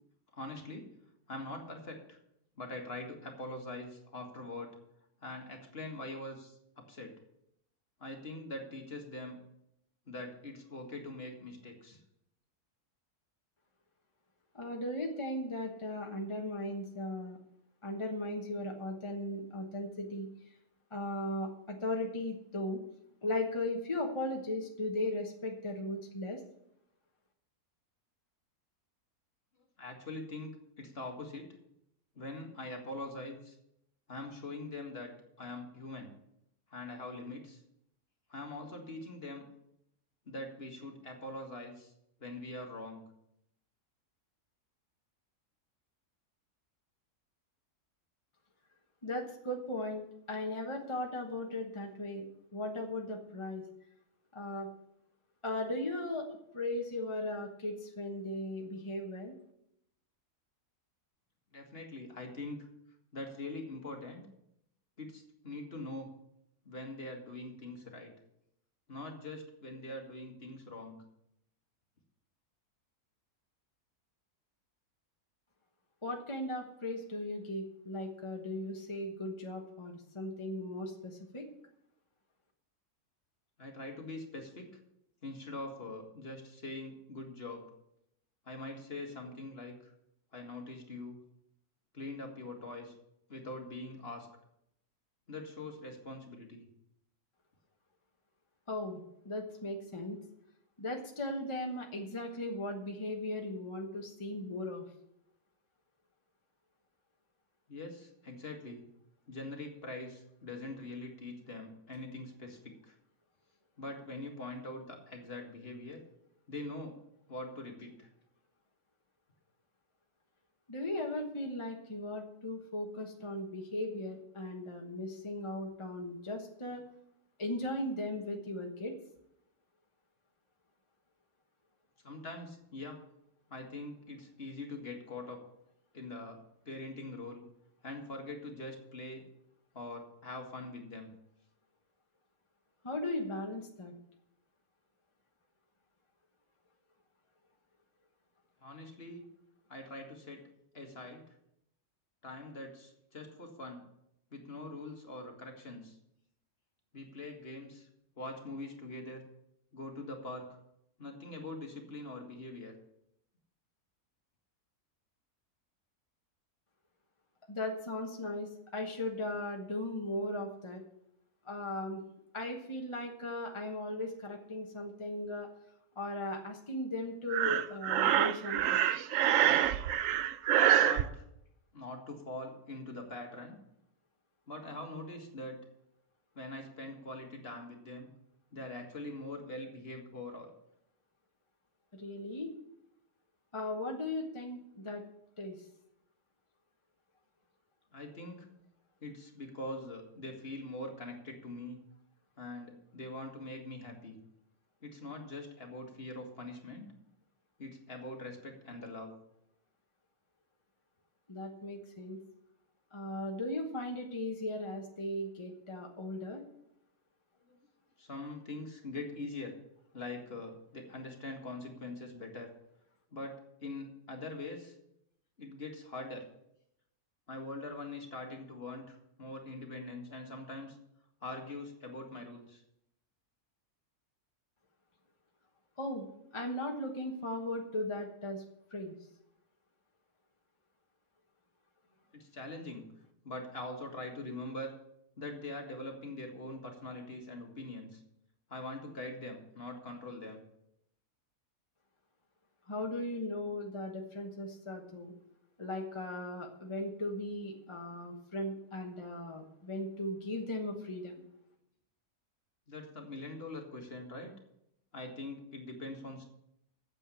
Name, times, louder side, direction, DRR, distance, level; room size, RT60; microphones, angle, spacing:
voice 1, 0.3-0.9 1.3-2.2 2.6-4.8 5.2-6.6 6.9-7.1 8.0-9.4 10.1-12.0 29.8-30.5 30.8-31.5 32.2-33.6 34.1-35.1 35.4-36.1 36.7-37.6 38.3-39.4 40.3-41.9 42.2-43.0 61.5-62.7 63.1-64.2 65.0-66.1 66.6-68.1 68.9-71.0 83.6-84.7 85.2-87.6 88.5-89.9 90.3-91.2 91.9-92.9 93.3-94.3 95.3-96.7 107.7-108.8 109.3-113.0 113.8-116.0 116.5-117.0 117.3-118.1 132.0-133.0 133.5-135.4 135.9-136.4 136.7-137.4 137.8-139.2 139.7-141.1 148.6-149.2 149.7-150.4 150.7-151.2 152.2-153.8 154.3-156.0 156.9-157.9 158.2-159.2 159.7-160.5 161.0-162.7 180.6-181.2 181.7-183.6 184.5-185.6 186.4-188.1 188.5-190.5 197.9-198.5 199.0-201.8 202.4-204.2 204.8-206.9 207.6-209.1 217.5-217.6 218.0-219.6 219.9-222.5 223.1-224.8 225.4-226.2 227.3-230.8 231.2-232.6 242.1-242.9 243.2-244.7 245.2-248.0 248.5-250.4 262.7-264.3 264.9-266.2, left 2 dB, 40° left, 2 dB, 2.0 m, -43 dB
voice 2, 14.5-17.4 17.8-20.3 20.9-22.8 23.2-26.4 49.0-52.2 52.5-53.6 54.3-54.7 55.4-59.3 76.0-81.4 98.7-99.0 99.2-100.2 100.8-104.8 120.7-126.8 127.4-128.9 142.8-143.9 167.5-170.8 171.4-172.0 172.3-175.5 176.0-178.8 191.9-192.5 193.5-195.0 195.4-195.7 211.3-212.2 212.9-216.4 235.8-236.1 236.3-238.4 238.7-238.9 252.7-255.1 255.6-261.2, left 1 dB, 20° left, 1 dB, 1.1 m, -37 dB
Breathing, 177.3-181.0, right 11 dB, 70° right, 0.9 m, -26 dB
9.1 x 7.5 x 8.3 m, 0.78 s
omnidirectional pair, 1.6 m